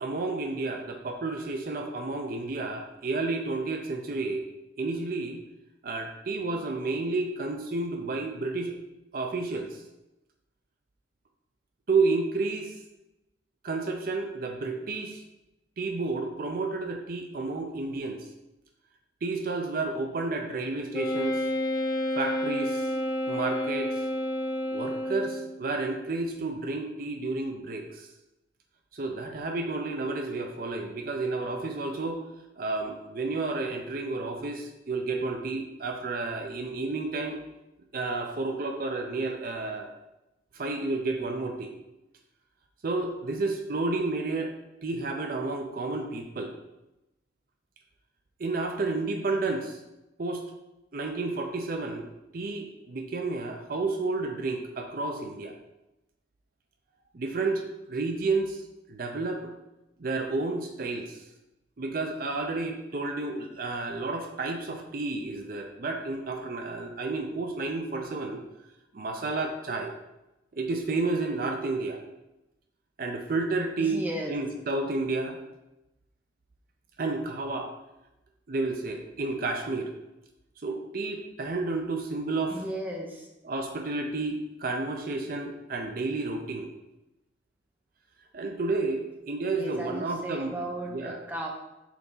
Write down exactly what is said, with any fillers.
Among India, the popularization of among India, early twentieth century, initially uh, tea was uh, mainly consumed by British officials. To increase consumption, the British Tea Board promoted the tea among Indians. Tea stalls were opened at railway stations, factories, markets. Workers were encouraged to drink tea during breaks. So that habit only nowadays we are following, because in our office also, um, when you are entering your office, you will get one tea after uh, in evening time, uh, four o'clock or near uh, five, you will get one more tea. So this is slowly made a tea habit among common people. In after independence, post nineteen forty-seven, tea became a household drink across India. Different regions developed their own styles, because I already told you a lot of types of tea is there. But in after uh, I mean post nineteen forty-seven, masala chai, it is famous in North India, and filter tea Yes. in South India, and kawa, they will say, in Kashmir. So tea turned into symbol of Yes. hospitality, conversation, and daily routine. And today, India is the Yes, as one you of said the, about yeah, uh, cow.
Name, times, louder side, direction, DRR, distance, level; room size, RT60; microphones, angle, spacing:
voice 1, 0.0-4.4 4.8-5.4 5.8-8.8 9.1-9.8 11.9-12.7 13.6-15.2 15.8-18.3 19.2-21.5 22.2-22.9 23.3-24.1 24.7-28.1 28.9-32.2 32.6-37.4 37.9-39.9 40.5-41.7 42.8-44.5 44.8-46.5 48.4-49.8 50.2-50.4 50.9-52.1 52.3-55.5 57.1-57.6 57.9-58.6 58.9-59.5 60.0-61.2 61.8-68.4 68.9-69.9 70.5-72.0 73.0-74.0 74.3-75.4 77.0-77.7 78.5-79.9 80.6-82.6 83.4-86.7 88.3-90.5 90.9-91.2, right 3 dB, 50° right, 4 dB, 0.5 m, -31 dB
Wind instrument woodwind instrument, 20.9-25.6, left 1 dB, 20° left, 0.5 m, -30 dB
voice 2, 73.8-74.3 82.5-83.3 89.5-91.5, right 1 dB, 10° right, 0 dB, 0.8 m, -35 dB
6.0 x 4.0 x 3.9 m, 0.96 s
head